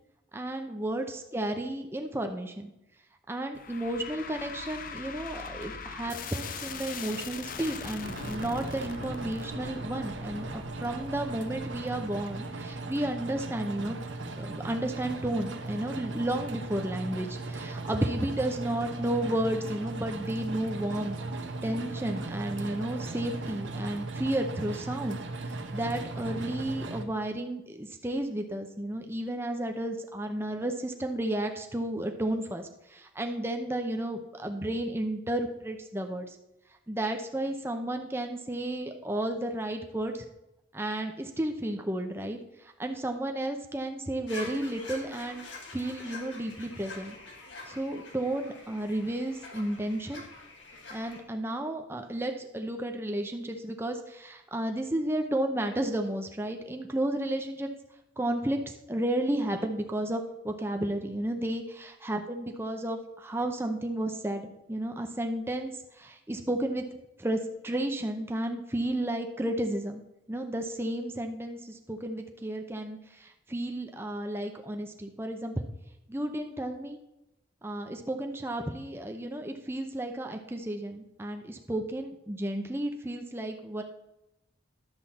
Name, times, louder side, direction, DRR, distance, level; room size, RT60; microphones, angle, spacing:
voice 1, 0.3-2.7 3.3-21.2 21.6-25.2 25.7-36.4 36.9-40.2 40.7-45.4 45.7-47.2 47.7-50.2 50.9-57.7 58.2-58.6 58.9-66.8 67.2-70.0 70.3-75.7 76.1-77.0 77.6-83.8, right 1 dB, 15° right, 4 dB, 0.7 m, -32 dB
sound 1, 3.5-14.8, left 5 dB, 45° left, 0.6 m, -42 dB
sound 2, 8.0-27.0, right 2 dB, 85° right, 0.9 m, -37 dB
sound 3, 44.3-51.2, left 3 dB, 80° left, 1.8 m, -45 dB
10.5 x 7.5 x 4.2 m, 0.89 s
head